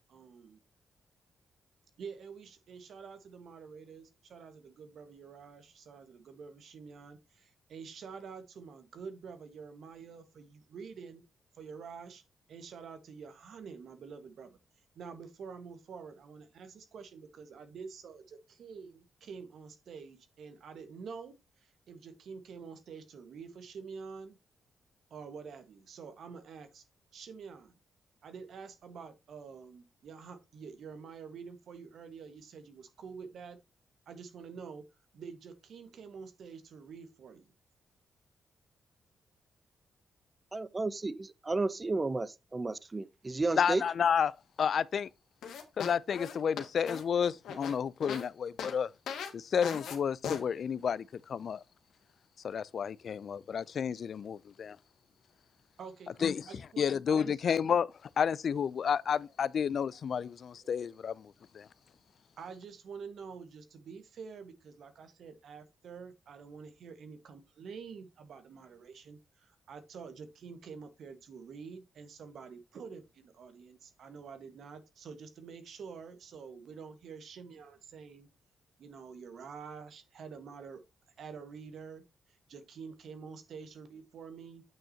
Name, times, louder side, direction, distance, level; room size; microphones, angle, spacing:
voice 1, 0.1-0.6 2.0-11.2 11.5-12.2 12.5-14.5 14.9-24.4 25.1-26.8 27.1-27.8 28.2-33.6 34.0-34.9 35.1-37.5 55.8-57.4 60.6-60.7 62.4-78.3 78.8-80.8 81.2-84.6, right 5 dB, 70° right, 1.5 m, -48 dB
voice 2, 40.5-43.8, right 3 dB, 30° right, 0.7 m, -33 dB
voice 3, 43.5-45.1 45.8-48.9 49.3-51.6 52.4-54.8 56.2-56.5 56.8-61.7, left 7 dB, 65° left, 0.4 m, -31 dB
sound 1, 45.4-48.3 48.6-48.7 49.1-49.3 49.6-50.0 50.2-50.4, left 7 dB, 85° left, 1.6 m, -39 dB
8.5 x 6.3 x 2.8 m
supercardioid pair, 60°, 0 cm